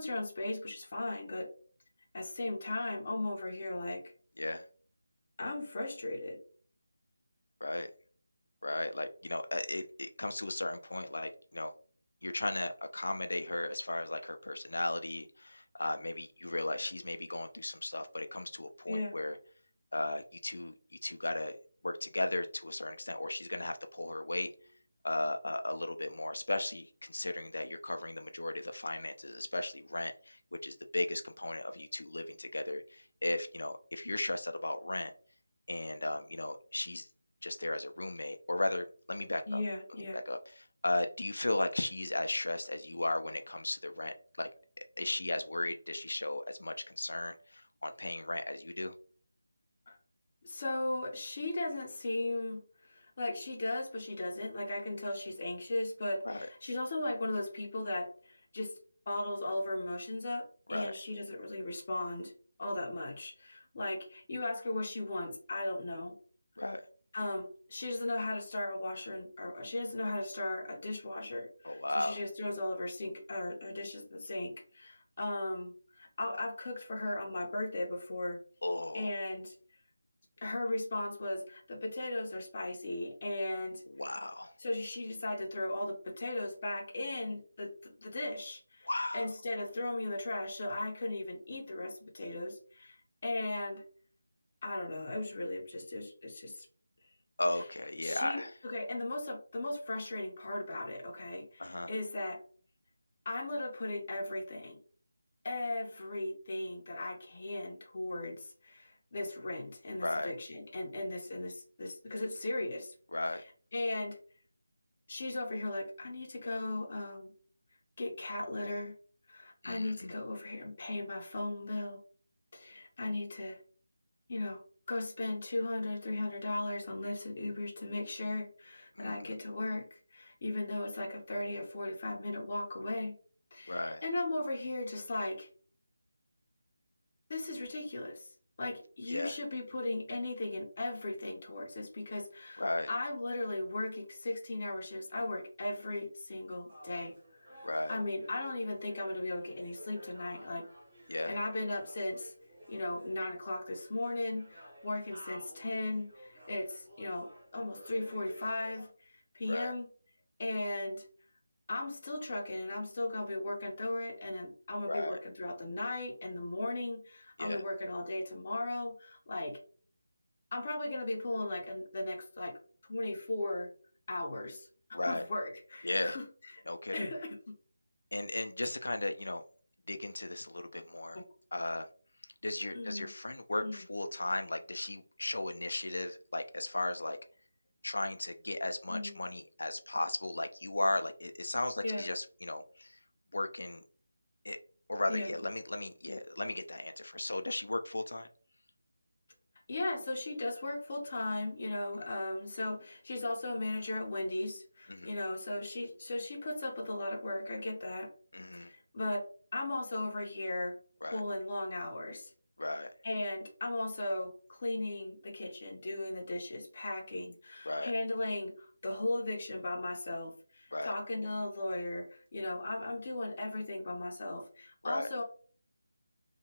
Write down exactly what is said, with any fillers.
your own space, which is fine, but at the same time, I'm over here like Yeah. I'm frustrated. Right. Right. Like, you know, uh, it, it comes to a certain point, like, you know, you're trying to accommodate her as far as like her personality. Uh, maybe you realize she's maybe going through some stuff, but it comes to a point Yeah. where uh, you two you two gotta work together to a certain extent, or she's gonna have to pull her weight uh, a, a little bit more, especially considering that you're covering the majority of the finances, especially rent, which is the biggest component of you two living together. If you know if you're stressed out about rent, and um, you know she's just there as a roommate, or rather, let me back up. Yeah. Let me Yeah. back up. Uh, do you feel like she's as stressed as you are when it comes to the rent? Like, i- is she as worried? Does she show as much concern on paying rent as you do? So she doesn't seem like she does, but she doesn't. Like I can tell she's anxious, but Right. she's also like one of those people that just bottles all of her emotions up and Right. she doesn't really respond all that much. Like you ask her what she wants, I don't know. Right. Um, she doesn't know how to start a washer and or she doesn't know how to start a dishwasher. Oh So she wow. just throws all of her sink or her dishes in the sink. Um, I, I've cooked for her on my birthday before, Oh and her response was the potatoes are spicy, and wow. so she she decided to throw all the potatoes back in the, the, the dish Wow. instead of throwing me in the trash, so I couldn't even eat the rest of the potatoes. And I don't know, it was really just it was, it's just Okay. Yeah. she okay. And the most the most frustrating part about it, okay, Uh huh. is that I'm gonna put in everything, everything that I can towards this rent and this Right. eviction and and this and this this because it's serious. Right. And she's over here like, I need to go um get cat litter. I need to go over here and pay my phone bill. I need to, you know, go spend two hundred, three hundred dollars on Lyfts and Ubers to make sure that I Mm-hmm. get to work, even though it's like a thirty or forty-five minute walk away. Right. And I'm over here just like, this is ridiculous. Like, you Yeah. should be putting anything and everything towards this because Right. I'm literally working sixteen hour shifts. I work every single day. I Right. mean, I don't even think I'm gonna be able to get any sleep tonight. Like, and Yeah. I've been up since, you know, nine o'clock this morning, working since ten. It's, you know, almost three forty-five Right. p.m. And I'm still trucking and I'm still gonna be working through it. And then I'm gonna be Right. working throughout the night and the morning. I'll be Yeah. working all day tomorrow. Like, I'm probably gonna be pulling like in the next like twenty-four hours of Right. work. Yeah. No kidding. And and just to kind of, you know, dig into this a little bit more, uh, does your does your Mhm. friend work Mhm. full time? Like, does she show initiative, like as far as like trying to get as much Mhm. money as possible, like you are? Like, it, it sounds like she's Yeah, just, you know, working it, or rather, yeah. yeah. Let me let me yeah, let me get that answer first. So, does she work full time? Yeah, so she does work full time, you know. Um, so she's also a manager at Wendy's, you Mm-hmm. know, so she so she puts up with a lot of work. I get that. Mm-hmm. But I'm also over here Right. pulling long hours. Right. And I'm also cleaning the kitchen, doing the dishes, packing, Right. handling the whole eviction by myself, Right. talking to the lawyer. You know, I'm, I'm doing everything by myself. Right. Also,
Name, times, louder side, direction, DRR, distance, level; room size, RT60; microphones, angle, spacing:
voice 1, 0.0-1.5 2.1-4.0 5.4-6.4 18.9-19.2 39.5-40.2 49.9-50.0 50.4-58.7 59.1-62.3 62.6-66.2 67.1-78.4 78.9-79.5 80.4-83.8 84.6-93.8 94.6-96.7 97.5-97.6 98.0-102.4 103.2-104.8 105.4-112.9 113.3-113.4 113.7-114.2 115.1-117.3 118.0-118.9 119.3-122.0 122.5-123.6 124.3-124.6 124.9-133.1 133.5-135.5 137.3-138.3 138.6-147.1 147.5-150.7 151.3-152.3 152.7-159.9 160.4-161.1 161.7-169.6 170.5-172.5 172.9-173.7 174.1-174.7 175.1-176.3 176.5-176.6 176.9-177.6 181.1-181.2 182.7-183.1 183.6-183.8 188.9-189.2 191.8-192.1 195.1-195.3 199.7-208.1 208.5-210.8 211.1-212.3 213.0-225.2, left 2 dB, 25° left, 0 dB, 0.6 m, -37 dB
voice 2, 8.6-11.7 12.2-19.4 19.9-20.7 21.0-21.6 21.8-24.5 25.0-35.1 35.7-37.1 37.4-39.6 40.1-44.5 45.0-48.9 56.3-56.5 60.7-60.9 66.6-66.8 71.6-72.2 78.6-79.1 83.9-84.5 88.8-89.3 97.4-98.5 101.6-101.9 110.0-110.3 113.1-113.4 119.6-120.1 129.0-129.3 133.7-134.0 139.1-139.3 142.6-142.9 147.6-148.0 151.1-151.3 159.5-159.7 164.9-165.2 167.4-167.6 174.9-175.2 175.8-176.2 176.7-177.1 178.1-179.4 179.9-181.2 181.5-181.9 182.4-187.2 187.8-193.0 193.3-193.8 194.4-194.6 194.9-198.3 204.9-205.1 208.3-208.7 211.0-211.2 212.6-212.9 217.7-217.9 220.7-221.0 224.8-225.1, left 2 dB, 70° left, 8 dB, 0.4 m, -36 dB
sound 1, 146.7-158.9, equal, 25° right, 1.0 m, -54 dB
2.8 x 2.3 x 2.8 m, 0.43 s
figure-of-eight pair, 180°, 0 cm